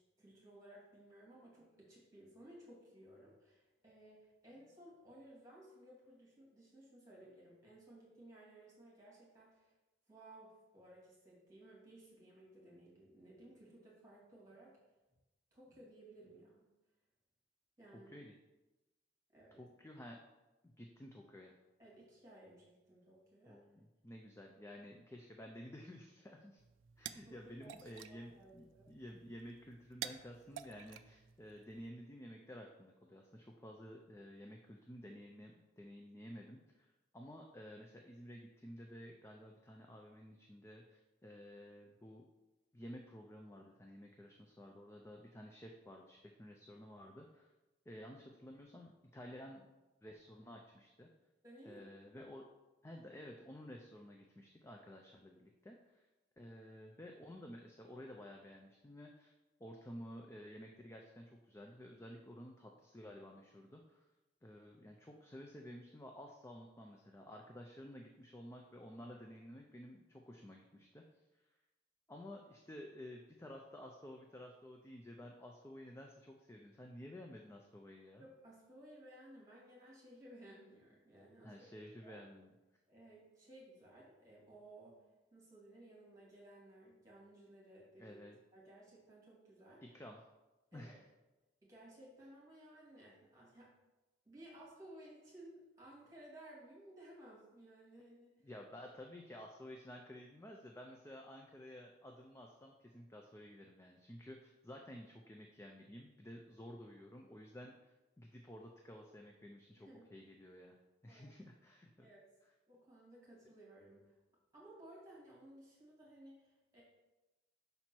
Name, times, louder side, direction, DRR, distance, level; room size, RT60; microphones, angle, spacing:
voice 1, 0.0-9.7 10.1-14.7 15.5-16.7 17.8-18.1 19.3-19.6 21.8-23.6 27.3-28.9 50.4-50.5 51.4-51.9 78.2-82.2 82.9-85.0 85.3-88.2 88.5-89.8 90.7-90.9 91.6-93.7 94.2-98.5 109.8-110.1 111.1-111.3 112.0-112.2 112.7-114.1 114.5-116.8, right 1 dB, 15° right, -5 dB, 2.3 m, -58 dB
voice 2, 19.6-20.2 20.6-21.6 23.5-26.6 27.0-42.3 42.7-47.5 47.9-49.7 50.0-51.1 51.6-52.5 52.8-56.1 56.4-59.3 59.6-64.0 64.4-71.0 72.1-78.2 81.4-82.6 88.0-88.4 89.8-90.2 90.7-91.1 98.4-112.1, equal, 15° left, 2 dB, 0.4 m, -53 dB
sound 1, 26.6-31.9, right 10 dB, 80° right, 0.4 m, -51 dB
5.3 x 4.4 x 6.0 m, 1.1 s
head